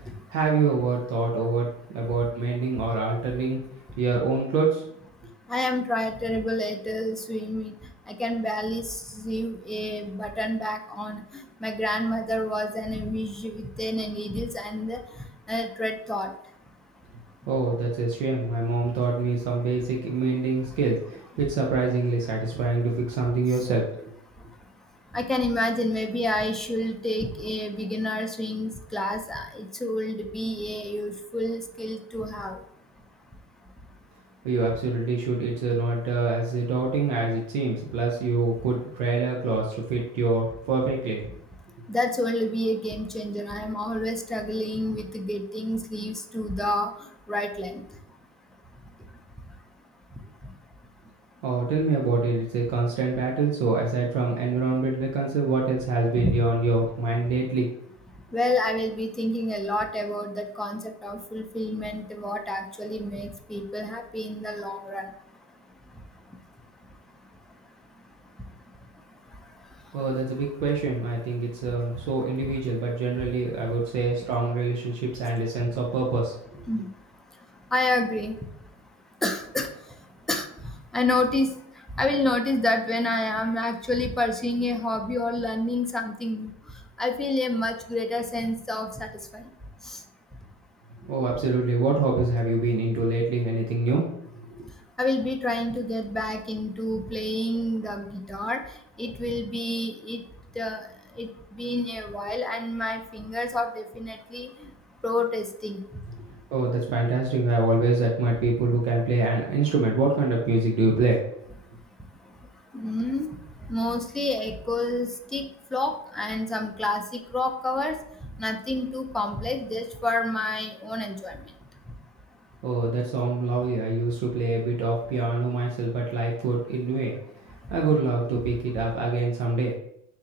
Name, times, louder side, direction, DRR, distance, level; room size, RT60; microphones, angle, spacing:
voice 1, 0.3-1.7 1.9-3.6 4.0-4.8 17.5-23.8 34.4-41.2 51.4-57.7 69.9-76.6 91.0-94.1 94.3-94.6 106.5-111.2 122.6-127.1 127.7-129.8, right 3 dB, 85° right, -1 dB, 0.8 m, -25 dB
voice 2, 5.5-7.7 8.1-11.2 11.6-15.0 15.5-16.3 25.1-32.6 41.9-46.9 47.3-47.8 56.2-56.3 58.3-65.0 76.7-76.9 77.7-78.4 79.2-79.7 80.3-80.5 80.9-81.5 82.0-86.5 87.0-89.4 89.9-90.0 95.0-98.6 99.0-100.2 100.6-100.9 101.2-104.5 105.0-105.8 112.7-113.3 113.7-115.5 115.7-117.0 117.3-117.9 118.4-121.4, left 1 dB, ahead, 3 dB, 0.4 m, -28 dB
3.7 x 2.8 x 2.8 m, 0.72 s
supercardioid pair, 90°, 37 cm